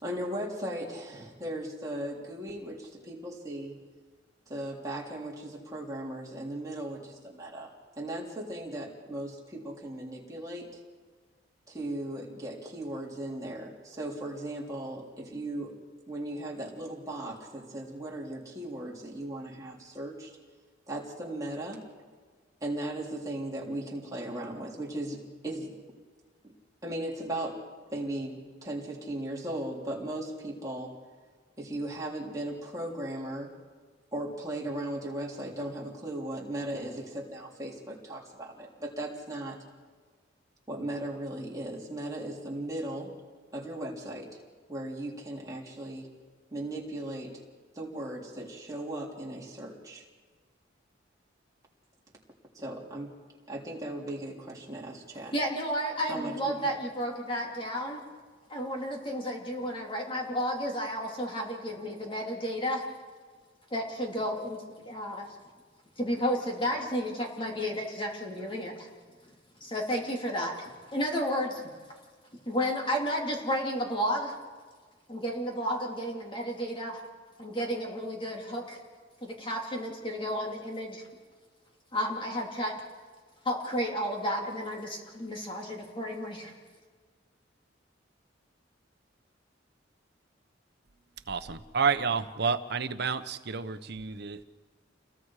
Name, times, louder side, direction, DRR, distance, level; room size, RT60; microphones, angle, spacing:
voice 1, 0.0-3.8 4.5-7.7 8.0-10.8 11.7-15.8 16.1-20.4 20.9-21.9 22.6-25.7 26.8-27.6 27.9-31.0 31.6-33.5 34.1-39.6 40.7-43.1 43.5-44.4 44.7-46.1 46.5-47.4 47.8-50.0 52.5-53.1 53.5-55.3 56.1-56.6, right 1 dB, 20° right, -3 dB, 3.7 m, -37 dB
voice 2, 55.3-58.0 58.5-62.8 63.7-65.3 66.0-68.9 69.6-71.6 72.5-74.3 75.1-77.0 77.4-78.8 79.2-81.0 81.9-82.7 83.4-86.5, equal, 30° left, 0 dB, 3.2 m, -32 dB
voice 3, 91.3-94.4, right 5 dB, 60° right, 11 dB, 0.9 m, -30 dB
29.0 x 21.5 x 4.9 m, 1.5 s
head